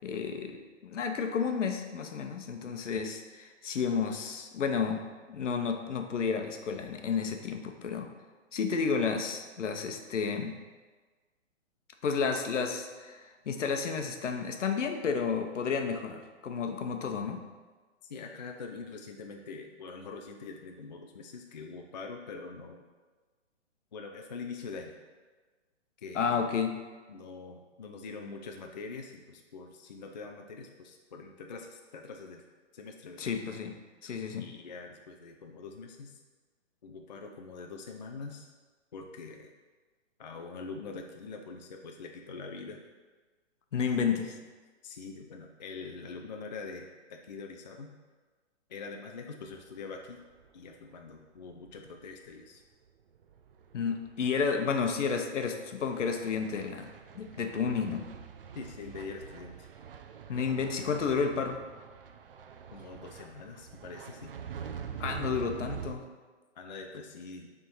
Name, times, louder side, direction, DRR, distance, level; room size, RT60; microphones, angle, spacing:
voice 1, 0.0-8.1 8.5-10.6 12.0-17.4 26.1-26.8 33.2-33.7 34.0-34.5 43.7-44.4 53.7-58.1 60.3-61.6 65.0-66.0, left 6 dB, 75° left, 5 dB, 0.9 m, -31 dB
voice 2, 18.0-22.9 23.9-25.0 26.0-26.5 27.1-32.4 32.7-33.4 34.4-36.2 36.8-38.5 38.9-39.5 40.2-42.8 44.8-47.9 48.7-50.2 50.5-52.6 58.5-59.7 62.7-64.3 66.6-67.5, left 4 dB, 40° left, 2 dB, 0.4 m, -44 dB
sound 1, 49.4-51.1 51.5-52.3 52.9-65.9, right 7 dB, 50° right, 0.5 m, -45 dB
6.4 x 3.6 x 4.5 m, 1.4 s
hypercardioid pair, 165°, 37 cm